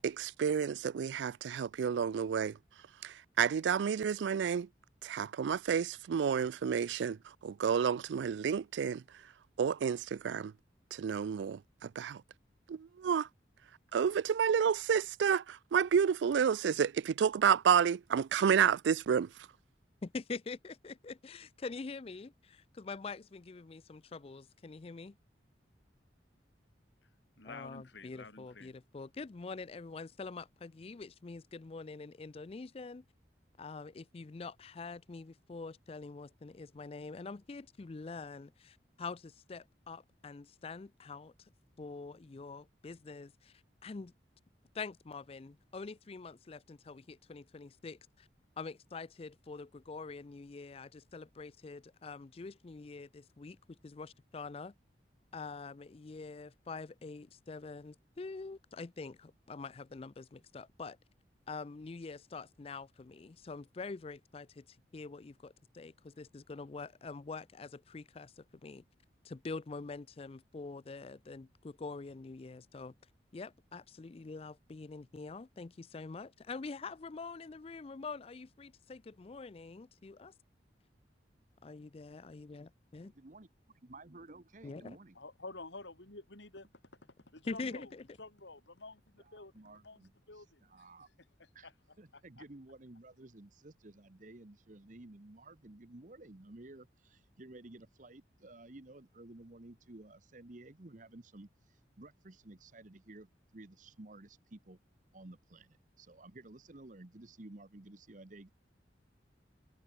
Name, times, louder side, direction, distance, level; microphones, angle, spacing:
voice 1, 0.0-2.6 3.0-4.7 5.0-7.2 7.4-9.0 9.6-10.5 10.9-12.2 12.7-13.3 13.9-19.3, right 7 dB, 80° right, 0.3 m, -30 dB
voice 2, 20.0-25.2 27.4-33.0 33.6-41.5 41.8-44.1 44.7-48.3 48.6-53.6 53.8-54.7 55.3-61.0 61.5-68.8 69.2-72.9 73.3-80.3 81.6-83.1 84.6-85.0 87.5-88.1, left 4 dB, 35° left, 0.4 m, -45 dB
voice 3, 27.4-28.7 85.2-86.7 87.3-87.9 88.2-90.8 91.4-91.7 92.1-92.4, left 3 dB, 85° left, 3.7 m, -50 dB
voice 4, 83.0-83.5 83.8-85.2 89.3-91.1 91.5-91.7 92.0-104.8 105.1-108.5, right 2 dB, 45° right, 1.1 m, -53 dB
head